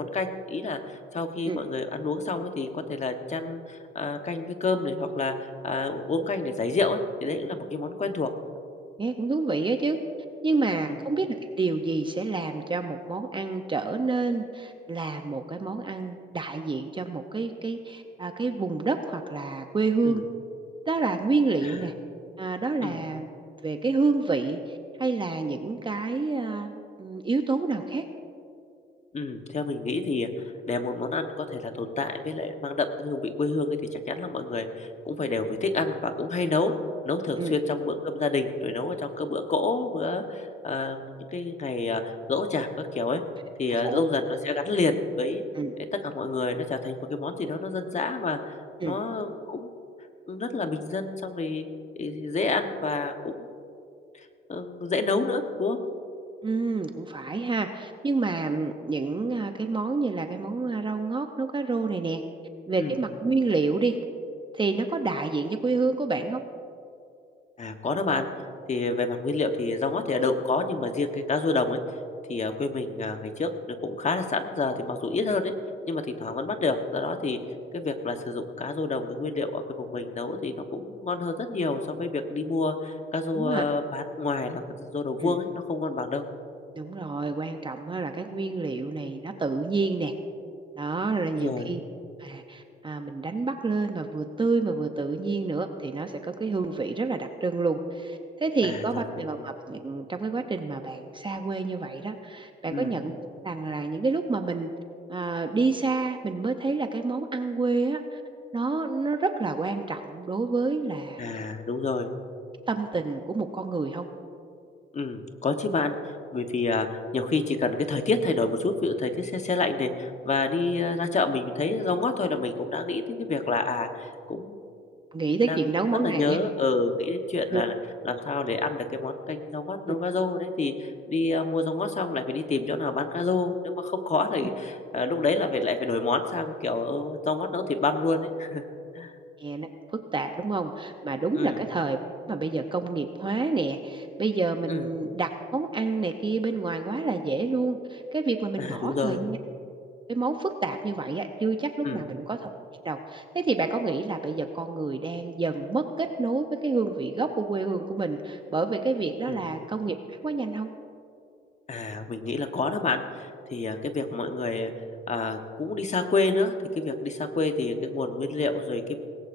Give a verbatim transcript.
một canh, ý là sau khi Ừm. mọi người ăn uống xong ấy thì có thể là chan, a, canh với cơm này, hoặc là, à, uống canh để giải rượu ấy, thì đấy cũng là một cái món quen thuộc. Nghe cũng thú vị á chứ. Nhưng mà Ừm. không biết là cái điều gì sẽ làm cho một món ăn trở nên là một cái món ăn đại diện cho một cái cái, à, cái vùng đất hoặc là quê hương? Ừm. Đó là nguyên liệu nè, à, đó Ừm. là về cái hương vị hay là những cái, a, ừm, yếu tố nào khác? Ừm, theo mình nghĩ thì, à, để một món ăn có thể là tồn tại với lại mang đậm cái hương vị quê hương ấy, thì chắc chắn là mọi người cũng phải đều phải thích ăn và cũng hay nấu, nấu thường Ừm. xuyên trong bữa cơm gia đình, rồi nấu ở trong các bữa cỗ, bữa, ờ, những cái ngày, à, giỗ chạp các kiểu ấy, thì, à, lâu dần nó sẽ gắn liền với, Ừm. ê, tất cả mọi người, nó trở thành một cái món gì đó nó dân dã và Ừm. nó cũng, ưm, rất là bình dân, xong thì thì thì dễ ăn và cũng, ơ, dễ nấu nữa, đúng không? Ừm, cũng phải ha. Nhưng mà, ừm, những, a, cái món như là cái món, a, rau ngót nấu cá rô này nè, về cái Ừm. mặt nguyên liệu đi, thì nó có đại diện cho quê hương của bạn hông? À, có đó bạn. Thì về mặt nguyên liệu thì rau ngót thì ở đâu cũng có, nhưng mà riêng cái cá rô đồng ấy, thì, ờ, quê mình, à, ngày trước nó cũng khá là sẵn, giờ thì mặc dù ít hơn ấy, nhưng mà thỉnh thoảng vẫn bắt được. Do đó thì cái việc là sử dụng cá rô đồng, cái nguyên liệu ở cái vùng mình nấu thì nó cũng ngon hơn rất nhiều so với việc đi mua cá rô, Đúng rồi. ơ, bán ngoài là c rô đầu Ừm. vuông ấy, nó không ngon bằng đâu. Đúng rồi, quan trọng á là cái nguyên liệu này nó tự nhiên nè. Đó, rồi nhiều Rồi. khi, à, à, mình đánh bắt lên mà vừa tươi mà vừa tự nhiên nữa thì nó sẽ có cái hương vị rất là đặc trưng luôn. Thế thì À, có bao rồi. giờ mà bạn trong cái quá trình mà bạn xa quê như vậy đó, bạn có Ừm. nhận thức rằng là những cái lúc mà mình, ờ, đi xa mình mới thấy là cái món ăn quê á, nó nó rất là quan trọng đối với là cái À, đúng rồi. tâm tình của một con người hông? Ừm, có chứ bạn. Bởi vì, à, nhiều khi chỉ cần cái thời tiết thay đổi một chút, ví dụ thời tiết se se lạnh này, và đi, a, ra chợ mình thấy rau ngót thôi là mình cũng đã nghĩ đến cái việc là, à, cũng Nghĩ tới chuyện đang nấu rất món là này. nhớ ừ, nghĩ đến chuyện Ừ. là làm sao để ăn được cái món canh rau ngót Ừm. nấu cá rô đấy, thì đi, a, mua rau ngót xong lại phải đi tìm chỗ nào bán cá rô, nếu mà không có thì, ờ, lúc đấy là phải lại phải đổi món sang, kiểu, ơ, rau ngót nấu thịt băm luôn ấy. Nghe nó phức tạp, đúng hông? Mà đúng là Ừm. cái thời mà bây giờ công nghiệp hóa nè, bây giờ Ừm. mình đặt món ăn này kia bên ngoài quá là dễ luôn. Cái việc mà mình À, đúng bỏ thời rồi. gian cái món phức tạp như vậy á, chưa chắc lúc Ừm. nào mình cũng có thời đâu. Thế thì bạn có nghĩ là bây giờ con người đang dần mất kết nối với cái hương vị gốc của quê hương của mình, bởi vì cái việc đó Ừm. là công nghiệp hóa quá nhanh hông? À, mình nghĩ là có đó bạn. Thì, à, cái việc mọi người, à, cũng đi xa quê nữa, thì cái việc đi xa quê thì cái nguồn nguyên liệu rồi cái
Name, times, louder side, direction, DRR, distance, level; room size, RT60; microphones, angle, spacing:
voice 1, 0.0-8.3 10.9-11.0 20.0-20.2 21.6-21.8 22.8-23.0 29.1-30.3 30.6-36.7 37.0-43.2 43.6-45.4 45.9-48.5 48.9-49.7 50.3-51.6 52.0-53.5 54.5-55.8 62.8-63.0 67.6-68.3 68.7-71.8 72.3-75.5 75.9-77.4 77.7-86.2 91.3-91.7 98.6-99.0 99.4-99.5 102.7-102.9 111.2-112.1 114.9-124.6 125.5-125.6 125.9-127.7 128.0-138.6 138.9-139.1 141.3-141.6 144.7-144.9 148.6-149.2 151.8-152.0 159.3-159.4 161.7-164.7 165.1-169.0, left 3 dB, 35° left, 6 dB, 1.2 m, -28 dB
voice 2, 9.0-10.0 10.4-20.2 20.9-21.9 22.4-23.3 23.6-28.0 37.4-37.5 43.8-44.0 45.6-45.7 48.8-49.0 56.4-62.2 62.7-64.0 64.5-66.4 83.3-83.6 85.2-85.3 86.8-90.1 90.8-91.8 92.2-103.1 103.4-104.7 105.1-108.2 108.5-111.2 112.7-114.1 125.1-126.4 127.5-127.6 129.9-130.0 139.4-142.0 142.3-149.4 150.1-152.5 152.8-160.7, right 3 dB, 25° right, 6 dB, 0.8 m, -28 dB
19.5 x 17.5 x 2.7 m, 2.5 s
cardioid pair, 90°, 20 cm